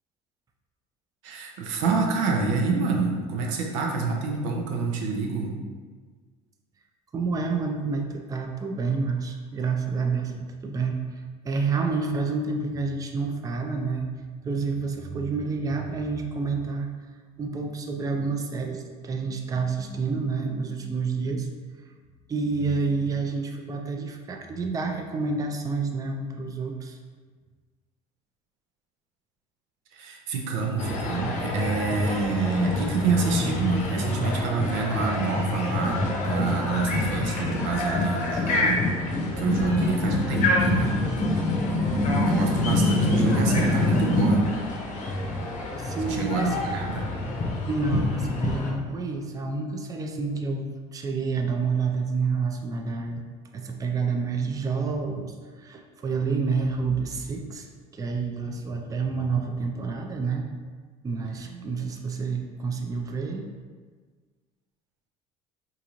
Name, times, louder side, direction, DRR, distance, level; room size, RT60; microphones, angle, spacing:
voice 1, 1.2-5.6 29.9-41.1 41.7-44.4 46.0-47.1, right 4 dB, 85° right, 1 dB, 0.5 m, -27 dB
voice 2, 7.1-11.0 11.4-14.1 14.4-16.9 17.4-21.5 22.3-27.0 45.8-46.6 47.7-53.2 53.5-57.7 57.9-60.5 61.0-63.5, right 4 dB, 20° right, 3 dB, 0.4 m, -28 dB
sound 1, 30.8-48.7, left 2 dB, 55° left, 0.7 m, -26 dB
3.7 x 2.5 x 2.9 m, 1.5 s
supercardioid pair, 85°, 16 cm